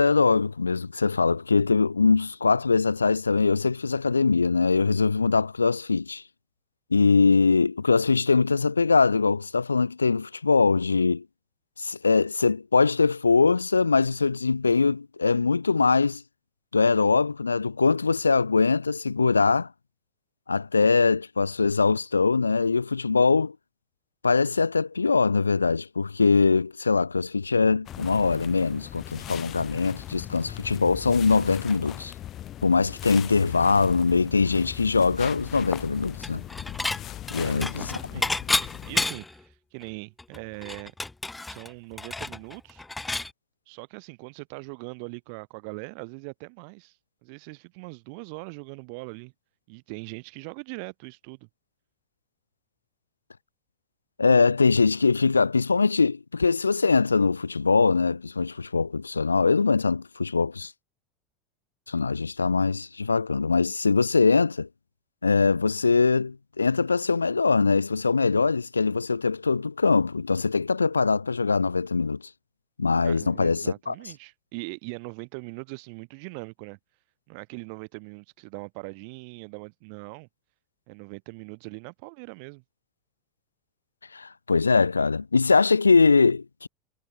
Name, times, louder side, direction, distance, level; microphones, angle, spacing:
voice 1, 0.0-6.2 6.9-11.2 11.8-16.2 16.7-19.7 20.5-23.6 24.2-32.1 32.6-36.4 37.3-37.9 54.2-60.7 61.9-64.7 65.2-72.2 72.8-73.9 84.1-86.7, left 4 dB, 80° left, 0.4 m, -22 dB
sound 1, 27.9-39.1, left 13 dB, 40° left, 0.9 m, -39 dB
Dishes pots and pans / Chink clink, 36.2-37.0 37.3-39.4 39.8-39.9 40.2-43.3, left 2 dB, 10° left, 1.5 m, -30 dB
voice 2, 37.4-40.9 41.4-42.8 43.7-49.3 49.7-51.5 73.0-76.8 77.3-80.3 80.9-82.6, right 37 dB, 55° right, 6.5 m, -41 dB
figure-of-eight pair, 75°, 0 cm